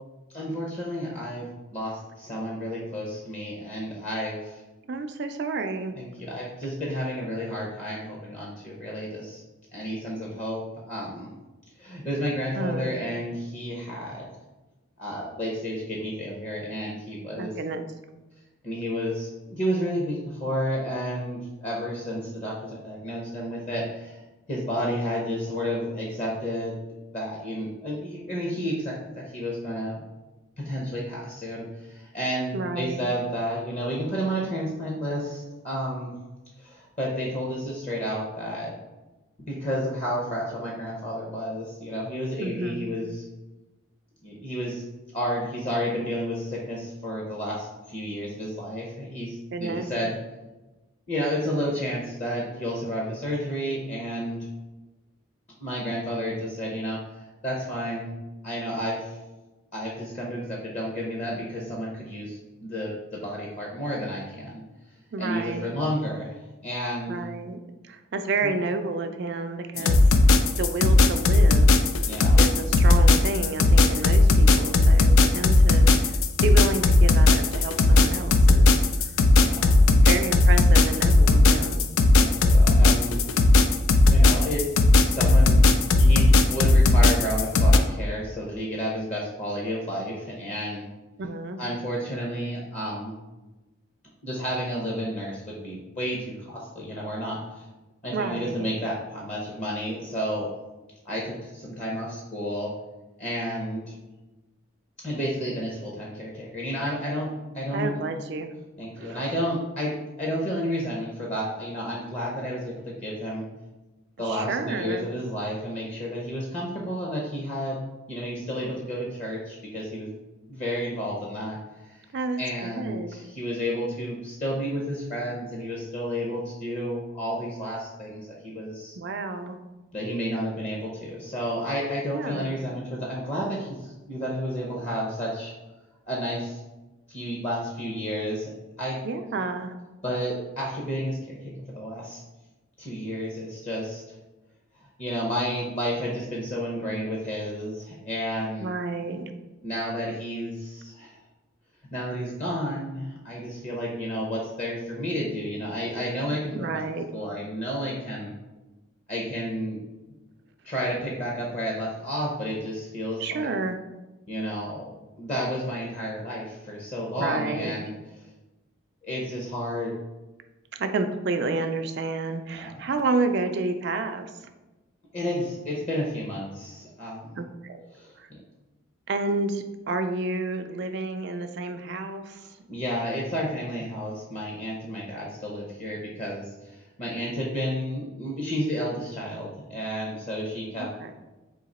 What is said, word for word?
Unfortunately, I've lost someone really close to me, and I've I'm so sorry. thank you. I've just been having a really hard time holding on to really just any sense of hope. Um, it was my grandfather, Mm, and he had uh, late stage kidney failure, and he oh was goodness. and he was he was really weak before, and ever since the doctors had diagnosed him with it, his body had just sort of accepted that. You, kn- and he, I mean, he accepted that he was gonna potentially pass soon. And they Right. said that, you know, we can put him on a transplant list, um, but they told us just straight out that because of how fragile my grandfather was, you know, he was eighty, he Mhm. was he he was already he's already been dealing with sickness for the last few years of his life. He's they just Goodness. said, you know, it's a low chance that he'll survive the surgery, and my grandfather just said, you know, "That's fine. I know I've I've just come to accept it. Don't give me that because someone could use the the body part more than I can and use it for Right. longer." And Right. That's very noble of him because the will to live yeah, is a strong thing, I think, in most people. So for him to be willing to give that up to help someone else is yeah, very impressive and noble of him. thank you. And you know, it someone he would require a lot of care so that he could have his best quality of life. And Mhm. unfortunately, um, just having a live-in nurse would be way too costly. You know, we're not my family Right. doesn't make that h- much of money, so I took some time off school and had basically been his full-time caretaker. And you know, I, I don't, I Oh, don't bless you. thank you, and I don't, I, I don't feel any resentment for that. You know, I'm glad that I was able to give him the last few years Sure. of his life and make sure that he was comfortable and that he had, you know, he was still able to go to church because he was very involved in that, Oh, that's and good. he was able to still be with his friends, and he was still able to do all these last things that he was Wow. that he may not have been able to. So I I don't feel any Yeah. resentment towards that. I'm glad that he's that he was able to have such a nice few last few years. I Yeah. But after being his caretaker for the last two years, it's just, you know, my life had just been so ingrained with his, and Right. now that he's now that he's gone, I just feel like, you know, what's there for me to do? You know, I I know I can go back to Right. school. I know I can I can try to pick back up where I left off, but it just feels like, Sure. you know, that was my entire life for so long, Right. and it's just hard. I completely understand. Yeah. How long ago did he pass? It is it's been a few months. Um y- And are you living in the same house? yeah, it's our family house. My aunt and my dad still live here because my aunt had been mm, she's the eldest child, and so she kept Okay.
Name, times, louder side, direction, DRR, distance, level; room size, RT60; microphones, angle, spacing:
voice 1, 0.3-4.6 5.9-9.4 9.7-11.3 11.8-14.3 15.0-17.5 18.6-24.2 24.5-26.7 27.1-30.0 30.6-36.1 36.6-38.8 39.5-43.2 44.2-44.8 45.1-50.2 51.1-54.5 55.6-57.0 57.4-58.1 58.4-59.2 59.7-64.6 65.2-67.2 68.4-68.5 69.7-70.0 72.0-72.5 79.4-79.7 82.2-83.2 84.0-85.7 86.0-90.9 91.6-93.1 94.2-97.6 98.0-100.5 101.0-102.7 103.2-104.0 105.0-108.0 108.8-113.5 114.2-117.8 118.1-120.1 120.5-121.6 121.9-122.0 122.4-129.0 129.9-135.5 136.1-136.6 137.1-138.5 138.8-139.0 140.0-142.2 142.8-144.2 145.0-148.7 149.6-151.2 151.9-156.8 157.1-158.3 159.1-159.8 160.6-163.5 164.3-167.9 169.0-169.9 172.5-172.8 175.1-177.4 177.9-178.4 182.7-191.1, equal, 35° left, -3 dB, 0.7 m, -31 dB
voice 2, 4.9-6.0 12.5-12.9 17.4-17.8 32.5-33.1 42.4-42.9 49.5-49.9 65.1-65.7 67.1-67.6 67.9-70.1 70.5-71.8 72.4-78.7 79.0-79.1 79.8-81.8 91.2-91.6 98.1-98.7 107.7-108.5 109.0-109.2 114.2-115.1 122.1-123.1 129.0-129.6 132.1-132.5 139.0-139.7 148.6-149.3 156.5-157.1 163.2-163.8 167.2-167.7 170.7-174.3 177.4-177.8 178.2-178.3 179.1-182.4 190.8-191.1, right 3 dB, 55° right, 7 dB, 0.4 m, -30 dB
sound 1, 69.8-87.8, left 2 dB, 85° left, 0.4 m, -17 dB
3.9 x 2.8 x 4.1 m, 1.1 s
head